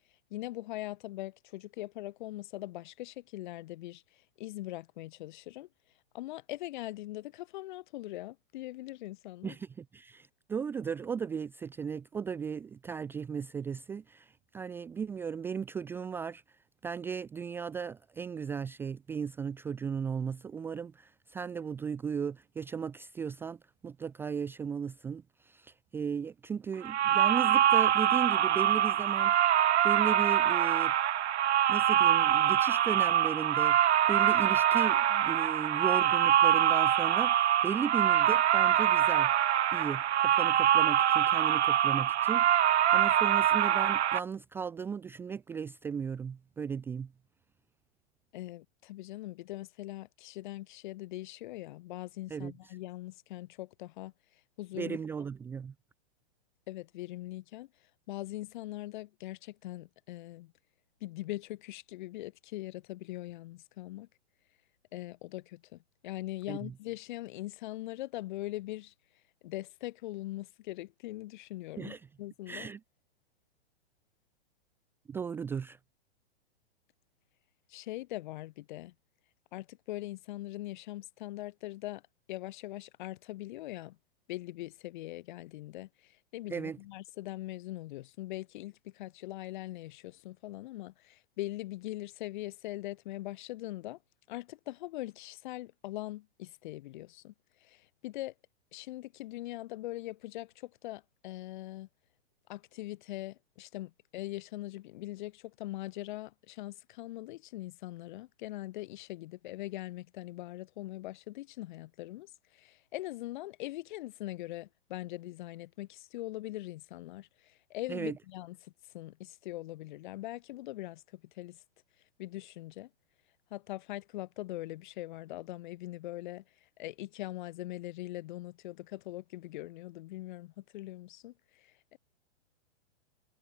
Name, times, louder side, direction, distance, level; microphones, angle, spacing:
voice 1, 0.3-5.7 6.1-9.6 48.3-54.1 54.6-55.0 56.7-57.7 58.1-60.5 61.0-64.1 64.9-68.9 69.4-72.7 77.7-78.9 79.5-82.0 82.3-84.0 84.3-94.0 94.3-97.3 97.6-98.3 98.7-101.9 102.5-121.6 122.2-122.9 123.5-126.4 126.8-132.0, left 17 dB, 45° left, 4.1 m, -41 dB
voice 2, 9.4-16.6 16.8-29.5 29.8-30.9 31.7-39.4 39.7-42.4 42.9-47.1 52.3-52.5 54.7-55.7 66.5-66.7 71.8-72.0 72.5-72.8 75.1-75.8 86.5-86.8 117.9-118.1, right 6 dB, 5° right, 0.6 m, -36 dB
sound 1, 26.8-44.2, right 10 dB, 80° right, 1.3 m, -25 dB
hypercardioid pair, 160°, 33 cm